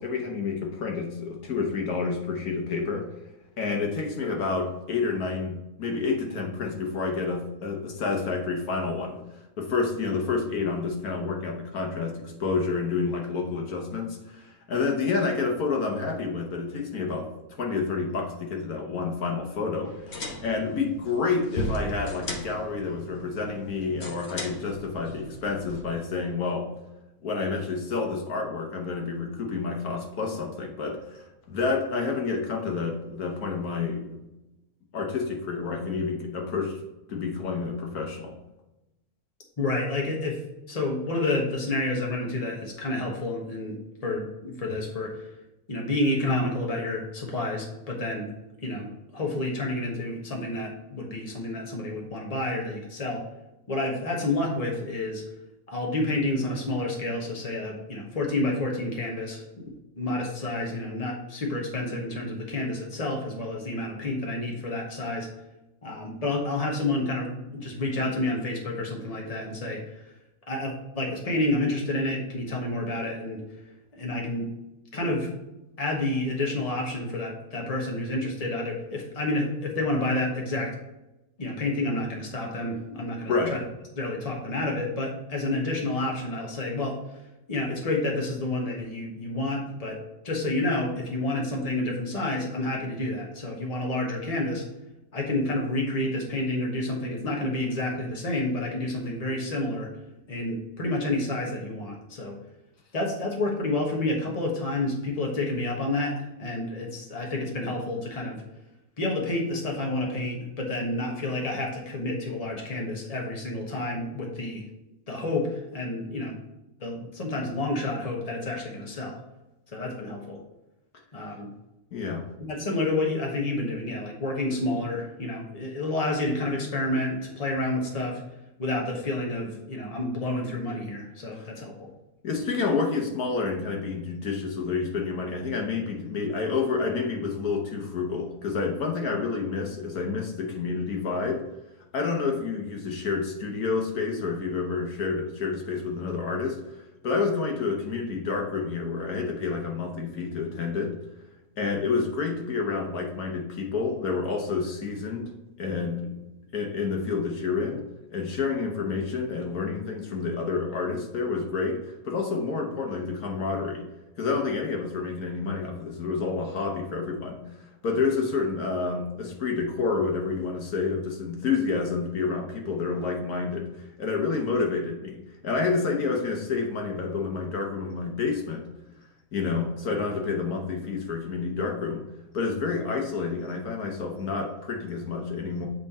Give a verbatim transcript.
every time you make a print, it's two or three dollars per sheet of paper. And it takes me about eight or nine, maybe eight to ten prints before I get a, a satisfactory final one. The first, you know, the first eight, I'm just kind of working out the contrast, exposure, and doing like local adjustments. And then at the end, I get a photo that I'm happy with, but it takes me about twenty to thirty bucks to get to that one final photo. And it'd be great if I had like a gallery that was representing me, or if I could justify the expenses by saying, well, when I eventually sell this artwork, I'm going to be recouping my cost plus something. But that, I haven't yet come to that, that point in my artistic career where I can even approach to be calling it a professional. Right, like if, so one of the, the scenarios I run into that is kind of helpful in, for, for this, for, you know, being economical about your supplies, but then, you know, hopefully turning it into something that would be something that somebody would want to buy or that you could sell. What I've had some luck with is I'll do paintings on a smaller scale, so say a, you know, fourteen by fourteen canvas, modest size, you know, not super expensive in terms of the canvas itself, as well as the amount of paint that I need for that size. Um, but I'll, I'll have someone kind of just reach out to me on Facebook or something like that and say, I, I like this painting, I'm interested in it, can you tell me more about it? And and I can kind of add the additional option for that, that person who's interested, either, if, I mean, if they want to buy that exact, you know, painting, I'm not going to stop them, I'm not going right. to try to really talk them out of it, but as an additional option, I'll say, well, you know, it's great that this is the one that you, you want, but just so you know, if you wanted something a different size, I'm happy to do that. So if you want a larger canvas, I can kind of recreate this painting or do something. It's not going to be exactly the same, but I can do something very similar in pretty much any size that you want. So that's that's worked pretty well for me. A couple of times people have taken me up on that, and it's I think it's been helpful to kind of be able to paint the stuff I want to paint, but then not feel like I have to commit to a large canvas every single time with the the hope and, you know, the sometimes long shot hope that it's actually going to sell. So that's been helpful. Um, Yeah. That's similar to what you, I think you've been doing, yeah, like working smaller, you know, it, it allows you to kind of experiment, to play around with stuff without the feeling of, you know, I'm blowing through money here. So that's helpful. Yeah, speaking of working smaller and kind of being judicious with where you spend your money, I think I maybe made, I over, I maybe was a little too frugal, because I, one thing I really miss is I miss the community vibe. I don't know if you use a shared studio space or if you've ever shared, shared a space with another artist, but I was going to a community darkroom here where I had to pay like a monthly fee to attend it. And it was great to be around like-minded people that were also seasoned and in, in the field that you're in, and sharing information and learning things from the other artists there was great, but also more importantly, the camaraderie. Because I don't think any of us were making any money off of this. It was all a hobby for everyone. But there's a certain uh, esprit de corps, or whatever you want to say, of just enthusiasm to be around people that are like-minded. And it really motivated me. And I had this idea I was going to save money by building my darkroom in my basement, you know, so I don't have to pay the monthly fees for a community darkroom. But it's very isolating, and I find myself not printing as much anymore.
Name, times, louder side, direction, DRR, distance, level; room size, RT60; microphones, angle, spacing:
voice 1, 0.0-3.1 3.6-9.2 9.6-17.3 17.6-19.9 20.4-26.7 27.2-34.0 34.9-36.8 37.1-38.4 83.3-83.6 121.9-122.3 131.3-131.4 132.2-141.4 141.9-146.8 147.0-150.9 151.6-155.3 155.6-156.2 156.5-157.8 158.1-163.9 164.2-167.4 167.8-178.6 179.3-182.0 182.3-185.7, left 4 dB, 75° left, 1 dB, 1.5 m, -29 dB
sound 1, 19.9-25.8, equal, 50° left, 1.1 m, -37 dB
voice 2, 39.6-40.4 40.7-45.3 45.7-53.2 53.7-55.2 55.7-59.4 60.0-65.3 65.8-69.8 70.5-73.4 73.9-74.5 74.9-75.3 75.8-80.7 81.4-83.6 84.0-87.0 87.5-90.0 90.2-94.6 95.1-99.9 100.3-102.4 102.9-108.4 109.0-114.6 115.1-116.4 116.8-119.2 119.7-120.4 121.1-121.5 122.4-128.2 128.6-131.9, left 2 dB, 25° left, -1 dB, 1.3 m, -29 dB
8.3 x 3.6 x 4.2 m, 0.97 s
omnidirectional pair, 1.6 m